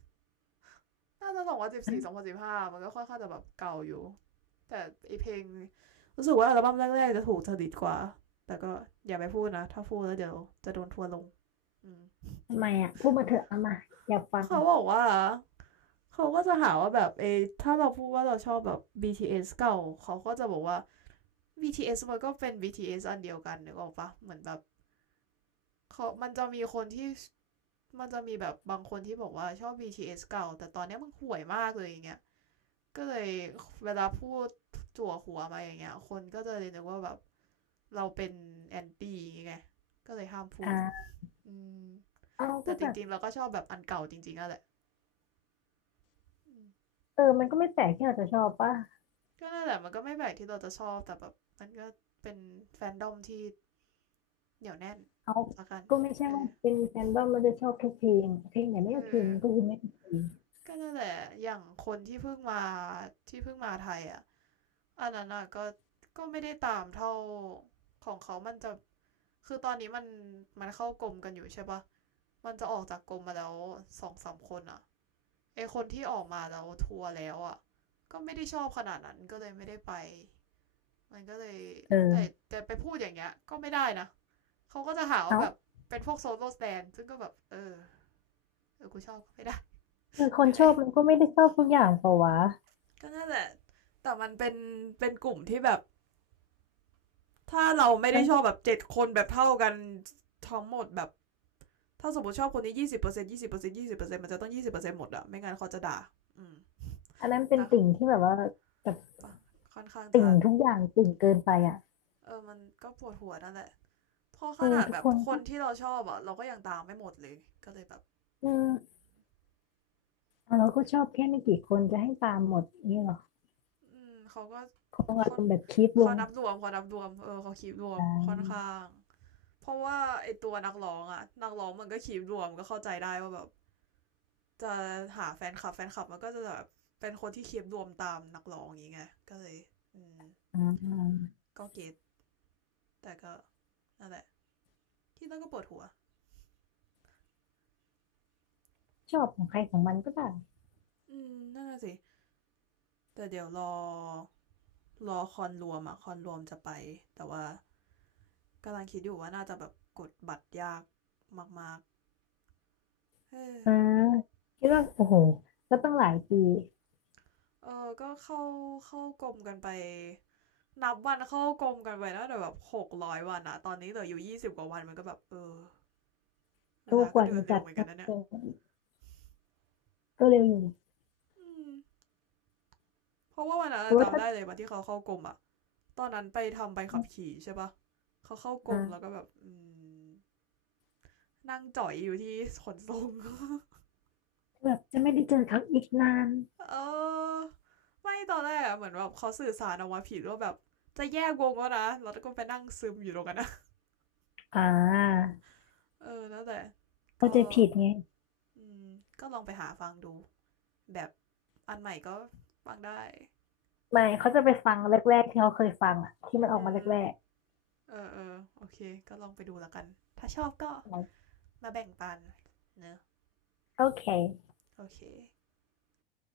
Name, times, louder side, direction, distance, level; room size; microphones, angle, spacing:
voice 1, 1.2-4.2 4.7-5.7 6.2-8.2 8.5-11.3 11.8-12.4 12.9-13.1 13.9-14.0 14.5-15.4 16.1-20.8 21.6-24.6 25.9-27.3 27.9-32.2 32.9-37.2 37.9-39.6 40.1-40.8 41.4-42.0 42.7-44.6 46.5-46.7 49.4-51.3 51.6-51.9 52.2-53.5 54.6-55.0 55.7-55.9 56.3-56.5 58.9-59.4 60.7-64.2 65.0-65.7 66.2-67.6 68.0-68.8 69.4-71.8 72.4-74.8 75.6-77.5 78.1-80.3 81.1-81.8 82.1-84.1 84.7-85.5 85.9-87.9 88.8-89.6 90.1-90.7 93.0-93.5 94.0-95.8 97.5-100.0 100.4-101.1 102.0-106.1 106.4-107.3 107.6-107.7 109.2-109.4 109.7-110.3 112.3-113.7 114.4-117.4 117.7-118.0 123.9-124.7 125.3-125.5 126.0-129.0 129.6-133.5 134.6-136.6 137.0-139.6 139.9-140.3 141.6-141.9 143.0-143.4 144.0-144.2 145.2-145.9 151.1-152.0 153.2-154.3 155.0-157.6 158.6-159.7 160.0-160.8 161.3-161.8 163.3-163.7 167.6-170.2 170.8-175.7 176.9-178.1 181.4-181.8 183.4-185.3 186.0-187.7 188.2-190.2 191.4-193.6 196.6-197.5 198.0-200.5 201.0-203.6 206.0-206.7 207.2-207.6 208.6-210.2 210.9-211.1 211.7-212.3 212.7-213.1 216.4-217.0 217.9-220.8 221.6-222.3 222.8-223.0 224.8-225.3, right 8 dB, 35° right, 0.6 m, -36 dB
voice 2, 12.5-13.8 14.1-14.6 40.6-41.1 42.4-42.9 47.2-48.9 55.3-55.5 55.9-60.3 81.9-82.3 85.3-85.5 90.2-92.6 98.1-98.3 107.2-108.5 108.9-109.0 110.1-111.8 114.6-115.2 118.4-118.8 120.5-123.2 125.1-126.3 128.0-128.6 140.5-141.3 149.1-150.4 163.7-164.2 164.6-165.4 165.7-166.7 176.9-177.6 178.1-178.5 180.2-180.7 183.9-184.2 186.9-187.0 188.7-188.9 194.6-196.4 204.5-205.4 207.2-208.0 213.9-217.1 220.9-221.0 223.8-224.4, left 11 dB, 65° left, 0.5 m, -26 dB
4.2 x 2.2 x 2.8 m
figure-of-eight pair, 85°, 31 cm